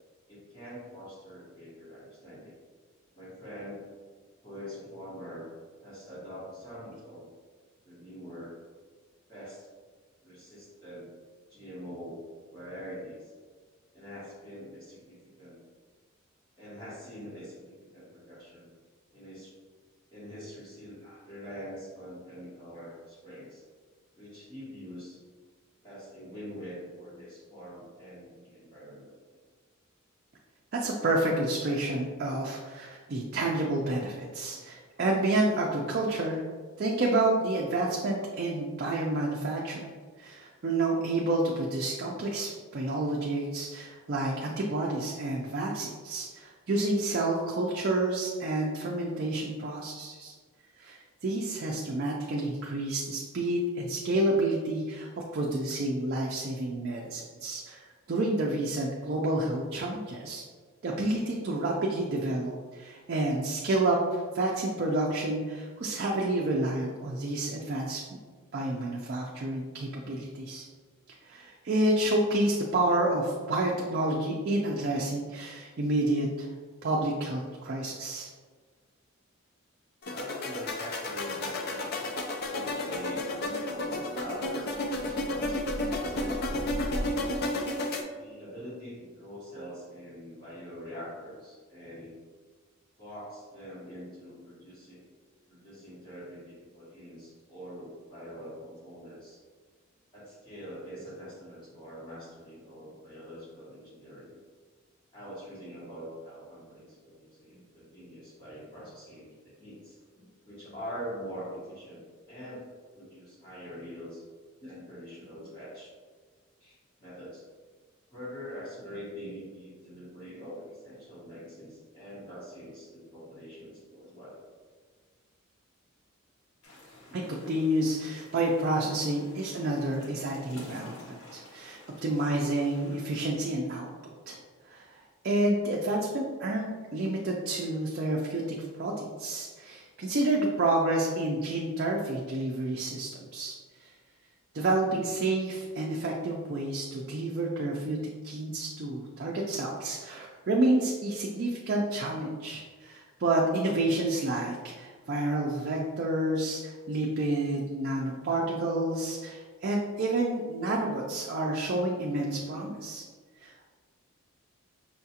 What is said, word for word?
It can foster a deeper understanding. My friend, who is a farmer, has adopted some of the newer pest-resistant G M O varieties and has been a significant and has seen a significant reduction in his in his resi- reliance on chemical sprays, which he views as a win-win for his farm and the environment. That's a perfect illustration of the tangible benefits. And beyond agriculture, think about the advancement in biomanufacturing. We're now able to produce complex biologics like antibodies and vaccines using cell cultures and fermentation processes. This has dramatically increased the speed and scalability of producing life-saving medicines. During the recent global health challenges, the ability to rapidly develop and scale up vaccine production was heavily reliant on these advanced biomanufacturing capabilities. It showcased the power of biotechnology in addressing immediate public health crises. Well, it was actually a pleasure talking to you today, and uh, we're discussing the ability to grow cells in bioreactors and coax them into producing producing therapeutic proteins or viral components at scale is a testament to our mastery of biological engineering. I was reading about how companies could use in continuous bioprocessing techniques, which are more efficient and produce higher yields than traditional batch methods, further accelerating the delivery of essential medicines and vaccines to populations worldwide. And continuous bioprocessing is another exciting development, optimizing efficiency and output. And the advancement aren't limited to therapeutic proteins. Consider the progress in gene therapy delivery systems, developing safe and effective ways to deliver therapeutic genes to target cells remains a significant challenge. But innovations like viral vectors, lipid nanoparticles, and even nanobots are showing immense promise.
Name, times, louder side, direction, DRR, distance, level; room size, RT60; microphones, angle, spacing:
voice 1, 0.3-2.6 3.1-3.8 4.4-5.4 5.8-7.3 7.8-8.5 9.3-9.7 10.2-11.1 11.5-12.2 12.5-13.3 13.9-15.6 16.6-18.7 19.1-19.5 20.1-23.6 24.2-25.2 25.8-29.1 80.1-82.2 82.5-84.7 85.0-86.5 86.8-87.2 88.1-92.2 93.0-95.0 95.5-99.4 100.1-104.4 105.1-109.3 109.6-112.7 112.9-114.2 114.6-115.9 116.6-117.5 118.1-124.4, equal, 20° left, -10 dB, 1.1 m, -44 dB
voice 2, 30.7-36.4 36.8-50.3 50.8-57.8 58.1-60.4 60.8-68.0 68.5-70.7 71.1-76.5 76.8-78.3 127.1-133.9 134.3-134.4 134.7-143.5 143.8-143.9 144.5-148.0 148.2-163.0 163.4-163.7, right 2 dB, 50° right, -2 dB, 0.4 m, -29 dB
sound 1, 80.0-88.0, left 1 dB, 45° left, 0.4 m, -32 dB
Sea (lapping), 126.6-133.3, left 1 dB, 85° left, 1.0 m, -48 dB
5.6 x 2.3 x 2.8 m, 1.5 s
head